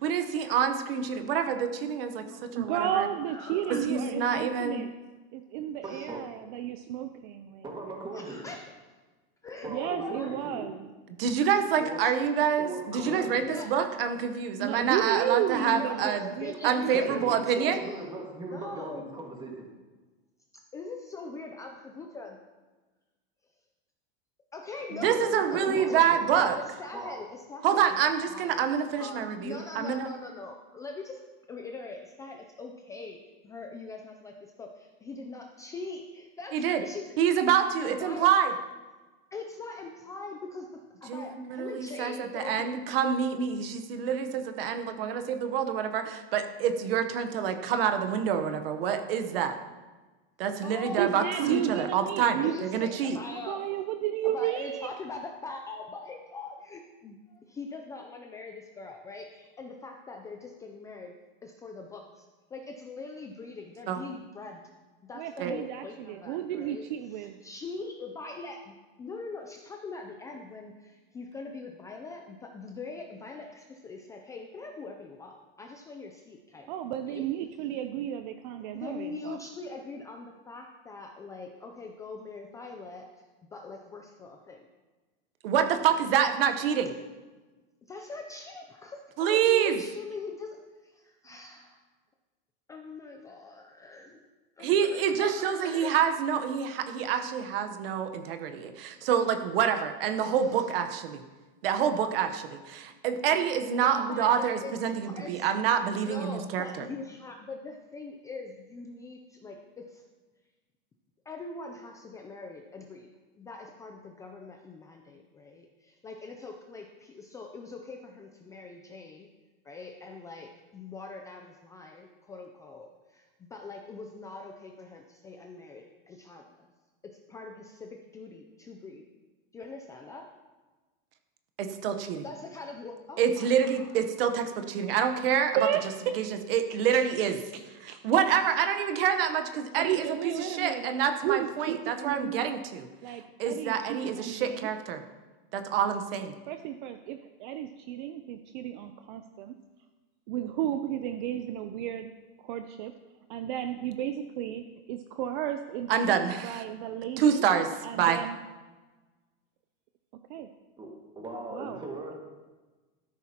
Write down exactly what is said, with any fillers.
But is he on screen cheating? Whatever, the cheating is like such a whatever. Girl, the cheating is he's not even. It's in the air that you're smoking. Like. Yes, it was. Did you guys like? Are you guys? Did you guys write this book? I'm confused. Am I not allowed to have an unfavorable opinion? No. This is so weird. Absolutely. Okay. No. This is a really bad book. Hold on. I'm just gonna. I'm gonna finish my review. No, no, I'm gonna. No, no, no, no. Let me just reiterate. It's that it's okay for you guys not to like this book. He did not cheat. That's he did. He's about to. It's implied. It's not implied because the. She literally says at the end, come meet me. She literally says at the end, like, we're gonna save the world or whatever, but it's your turn to like come out of the window or whatever. What is that? That's literally, they're about to see each other all the time. They're gonna cheat. What did you read? Talking about the fact, oh my god. He does not want to marry this girl, right? And the fact that they're just getting married is for the books. Like, it's literally breeding. They're oh. being bred. That's Wait, the actually, who did he cheat with? She, Violet. No, no, no. She's talking about the end when he's going to be with Violet, but the very Violet explicitly said, hey, you can have whoever you want. I just want your seat, kind of. Oh, but they mutually agree that they can't get married. They mutually agreed on the fact that, like, okay, go marry Violet, but, like, we're still a thing. What the fuck is that? It's not cheating. That's not cheating because... Please! Oh my god. He, it just shows that he has no, he ha, he actually has no integrity. So, like, whatever. And the whole book, actually. That whole book, actually. If Eddie is not who the author is presenting him to be, I'm not believing in his character. But the thing is, you need, to, like, it's, everyone has to get married and breed. That is part of the government mandate, right? Like, and it's so, like, so it was okay for him to marry Jane, right? And, like, water down his line, quote unquote. But, like, it was not okay for him to stay unmarried and childless. It's part of his civic duty to breed. Do you understand that? It's still cheating. That's the kind of... Oh. It's literally... It's still textbook cheating. I don't care about the justifications. It literally is. Whatever. I don't even care that much because Eddie is a piece of shit. And that's my point. That's where I'm getting to. Like, is Eddie, that Eddie is a shit character. That's all I'm saying. First thing first, if Eddie's cheating, he's cheating on Constance, with whom he's engaged in a weird courtship. And then he basically is coerced into I'm done. By the lady. Two stars. Bye. Then... Okay. Wow.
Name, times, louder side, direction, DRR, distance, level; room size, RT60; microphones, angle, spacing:
voice 1, 0.0-3.1 3.7-4.8 11.2-16.3 16.6-17.8 24.9-26.6 27.6-30.1 36.5-36.8 37.2-38.5 41.1-49.6 50.4-53.2 63.9-64.0 65.4-65.5 85.4-86.9 89.2-89.8 94.6-101.2 101.6-106.9 131.6-132.2 133.2-135.6 136.2-137.4 137.8-142.9 143.4-145.0 145.5-146.3 155.9-156.6 157.2-157.7 157.9-158.2, right 8 dB, 75° right, 8 dB, 1.0 m, -27 dB
voice 2, 2.5-4.9 5.3-8.0 9.7-10.9 14.6-17.5 51.0-52.6 53.3-54.9 65.1-67.4 76.7-79.4 135.6-135.8 136.9-138.0 139.8-140.9 141.2-142.5 143.0-144.7 146.5-149.5 150.3-152.1 152.4-152.9 153.3-157.4 157.8-158.4 160.3-160.5 161.5-161.8, right 11 dB, 55° right, 8 dB, 0.6 m, -33 dB
voice 3, 3.3-3.9 5.8-6.1 8.1-8.8 9.4-10.3 12.0-12.1 13.3-13.7 15.6-18.1 18.5-19.0 20.7-22.3 24.5-28.7 29.0-31.2 31.5-37.1 37.8-38.3 39.3-40.7 41.0-42.7 50.6-51.6 52.4-53.8 54.2-61.1 61.4-62.3 62.5-64.6 65.0-66.9 67.1-77.3 78.7-83.2 83.5-84.7 87.9-90.5 91.2-91.8 92.7-94.2 94.6-95.9 99.0-99.1 100.3-100.7 103.7-104.7 105.0-105.5 106.0-110.0 111.3-113.1 113.4-119.3 119.6-126.7 127.0-129.0 129.5-130.3 132.2-134.1, left 3 dB, 10° left, 3 dB, 0.4 m, -42 dB
voice 4, 5.8-6.2 7.6-8.4 9.6-10.6 11.8-12.0 12.6-13.4 16.9-17.3 17.6-19.7 25.0-26.6 26.9-27.2 160.8-160.9 161.2-162.1, right 2 dB, 15° right, 0 dB, 1.9 m, -38 dB
13.0 x 10.5 x 2.9 m, 1.2 s
supercardioid pair, 155°, 30 cm